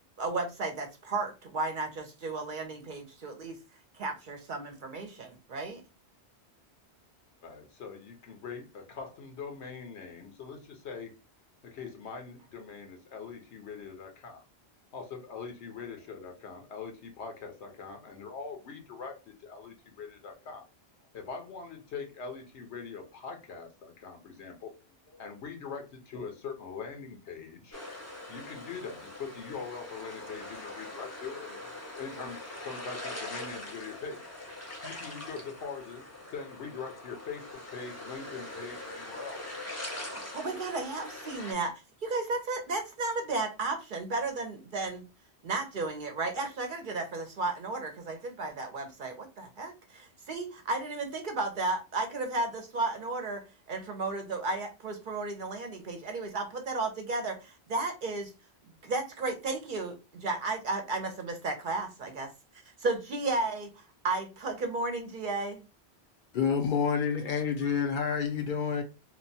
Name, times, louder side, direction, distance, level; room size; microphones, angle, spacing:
voice 1, 0.2-3.6 3.9-5.8 39.9-45.1 45.4-53.4 53.7-58.3 58.8-62.3 62.8-65.6, right 3 dB, 60° right, 0.6 m, -34 dB
voice 2, 7.4-11.1 11.6-14.4 14.9-20.6 21.1-27.9 28.3-34.2 34.8-39.5, left 5 dB, 90° left, 1.1 m, -42 dB
sound 1, 27.7-41.5, left 1 dB, 20° left, 0.6 m, -42 dB
voice 3, 66.3-68.8, left 6 dB, 60° left, 0.6 m, -28 dB
2.9 x 2.1 x 2.6 m
omnidirectional pair, 1.1 m